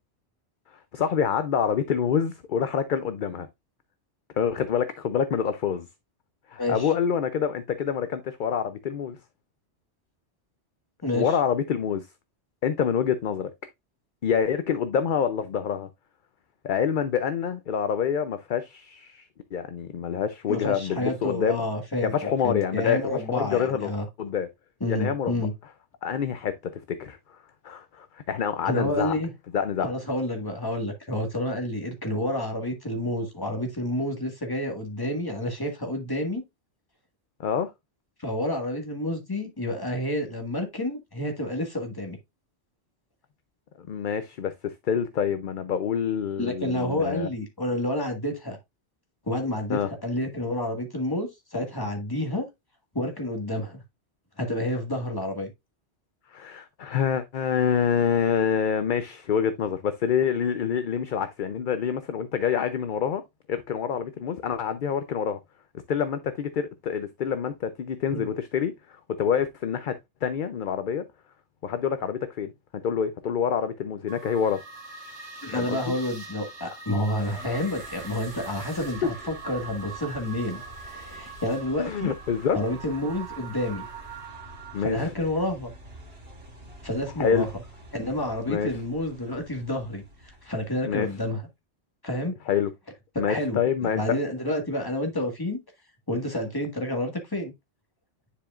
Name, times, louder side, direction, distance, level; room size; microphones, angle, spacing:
voice 1, 0.9-3.5 4.4-5.9 6.5-9.2 11.1-12.1 12.6-13.5 14.2-15.9 16.6-21.6 22.0-23.9 24.2-24.5 24.9-25.5 26.0-27.2 27.6-29.2 29.5-29.9 37.4-37.7 43.9-47.3 49.7-49.9 56.3-63.2 63.5-65.4 65.9-71.0 71.6-72.5 72.8-74.6 75.5-75.8 79.0-79.1 81.8-82.6 84.7-85.1 87.2-87.5 88.5-88.7 90.8-91.1 92.5-92.7 93.2-94.2, left 7 dB, 55° left, 0.7 m, -26 dB
voice 2, 6.6-6.9 11.0-11.3 20.5-22.1 22.4-24.1 24.8-25.5 28.7-29.3 29.8-36.4 38.2-42.2 46.4-48.6 49.2-52.5 52.9-53.8 54.4-55.5 68.1-68.3 75.4-82.1 82.5-83.9 84.8-85.7 86.8-87.5 87.9-91.4 92.0-92.3 93.3-95.6 96.1-97.5, left 1 dB, 20° left, 1.7 m, -29 dB
sound 1, 74.1-84.8, right 4 dB, 75° right, 1.8 m, -42 dB
sound 2, 77.2-91.4, equal, 55° right, 3.3 m, -48 dB
10.0 x 4.9 x 2.4 m
omnidirectional pair, 1.2 m